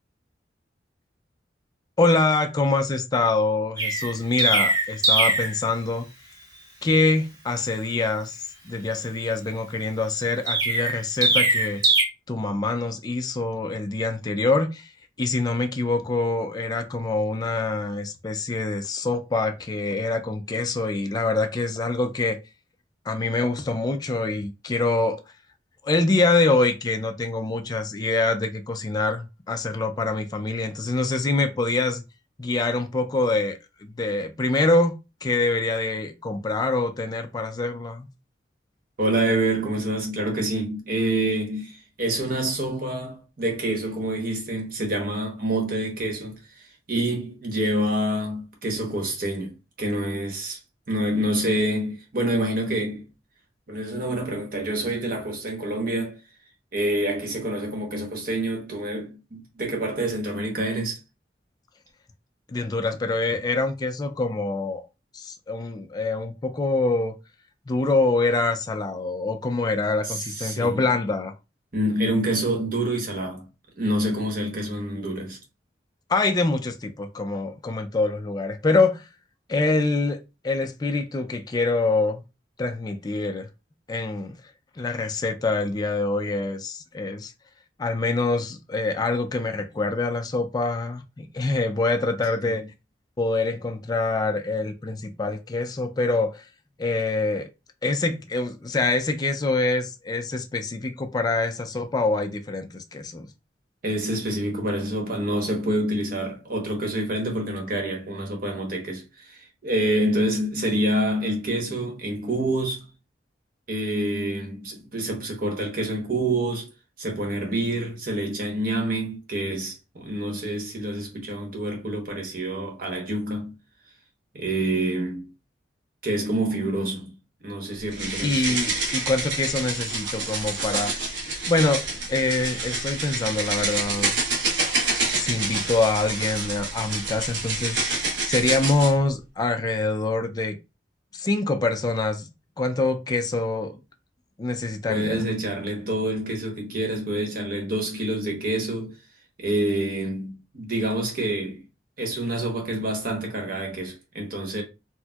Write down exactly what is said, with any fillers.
Hola, ¿cómo has estado, Jesús? Mira, estaba pensando que hace días, desde hace días vengo queriendo hacer aquella receta que tu mamá nos hizo el día anterior y si no me equivoco era como una especie de sopa que era con queso y la verdad que es algo que a mí me gustó mucho y quiero el día de hoy que no tengo muchas ideas de qué cocinar, hacerlo para mi familia. Entonces no sé si me podías guiar un poco de, de primero qué debería de comprar o tener para hacerlo. Hola Ever, ¿cómo estás? Claro que sí. Eh, es una sopa de queso, como dijiste, se llama mote de queso y lleva queso costeño, que no es, no, no sé, bueno, imagino que, bueno, es una buena pregunta. Yo soy de la costa en Colombia, eh, aquí se conoce como queso costeño. ¿Tú me- de qué parte de Centroamérica eres? De Honduras, pero e- era un queso como s- un, eh, un poco duro o era salado o cómo era la consistencia o Sí, blanda. mm, era un queso duro y salado. No sé cómo sea el queso en Honduras. Hay de muchos tipos, como, como en todos los lugares, pero el, el espíritu que quiero transmitir en la receta del día de hoy es, es al menos eh, algo que me recuerde a la sopa. Eh, voy a tratar Sí. de poder encontrar el principal queso, pero eh, ese, eh, o sea, ese queso es, es específico para esa sopa o hay diferentes quesos. Es específico para esa sopa, no se puede utilizar otro queso diferente porque no quedaría con una sopa de mote de queso. Eh, entonces sería el queso en cubos, eh, se, se- se corta el queso en cubos, se pone a hervir, se le echa ñame, que es, no sé si lo has escuchado, un tubérculo parecido a la yuca, eh, que es como fibroso. No sé si de pronto lo has escuchado. ¿Y, y cuánto queso necesito como para... Bueno, eh, estoy pensando, la verdad, si invito a alguien a, a mi casa, entonces seríamos alrededor de cinco personas. ¿Cuánto queso Puedes necesitaría? echarle todo el queso que quieras, puedes echarle dos kilos de queso. eh, digamos que es una sopa que es bastante cargada de queso. Entonces,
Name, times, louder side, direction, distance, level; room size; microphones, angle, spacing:
voice 1, 2.0-6.1 6.8-11.8 12.3-14.9 15.2-22.4 23.1-25.2 25.8-32.0 32.4-38.1 62.5-64.8 65.1-67.1 67.7-71.3 76.1-79.1 79.5-82.2 82.6-83.5 83.9-84.3 84.8-87.3 87.8-92.6 93.2-96.4 96.8-97.5 97.8-103.3 128.2-131.8 132.1-134.1 135.1-138.0 138.3-140.6 141.1-142.3 142.6-143.8 144.4-145.2, left 3 dB, 20° left, 0.3 m, -25 dB
Chirp tweet, 3.8-5.5 10.5-12.0, right 2 dB, 20° right, 0.8 m, -21 dB
voice 2, 39.0-50.6 50.9-53.1 53.7-56.2 56.7-61.0 70.0-70.8 71.7-73.5 73.8-75.4 92.4-92.7 103.8-112.9 113.7-116.7 117.0-123.6 124.3-125.3 126.0-127.2 127.4-128.7 144.9-149.0 149.4-151.6 152.0-154.6, right 1 dB, 55° right, 1.0 m, -27 dB
sound 1, 127.9-138.9, right 3 dB, 90° right, 0.8 m, -27 dB
4.2 x 2.1 x 2.2 m
head